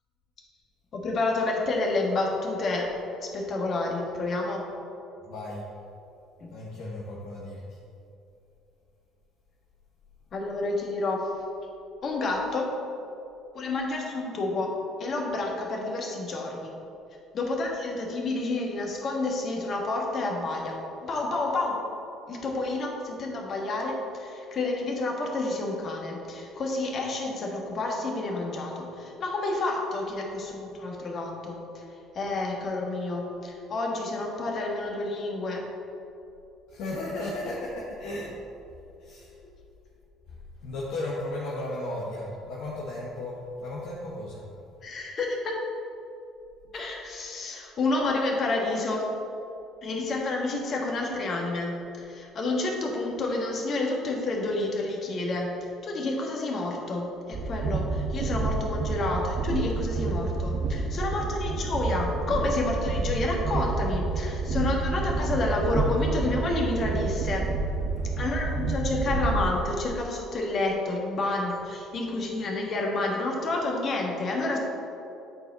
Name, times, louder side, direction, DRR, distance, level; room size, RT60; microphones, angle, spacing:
voice 1, 0.9-2.9 3.3-4.7 6.4-6.5 10.3-11.3 12.0-12.7 13.5-14.7 15.0-16.7 17.3-20.8 21.0-21.8 22.3-31.6 32.1-35.6 44.8-45.5 46.7-49.0 49.8-55.6 55.8-67.5 68.2-74.6, left 2 dB, 45° left, -1 dB, 1.4 m, -29 dB
voice 2, 5.2-5.7 6.5-7.8 36.7-38.4 39.0-39.3 40.6-44.4, left 1 dB, 65° left, -4 dB, 0.9 m, -35 dB
Train, 57.3-69.5, right 3 dB, 45° right, 0.8 m, -29 dB
9.2 x 4.4 x 4.0 m, 2.8 s
hypercardioid pair, 55°, 0 cm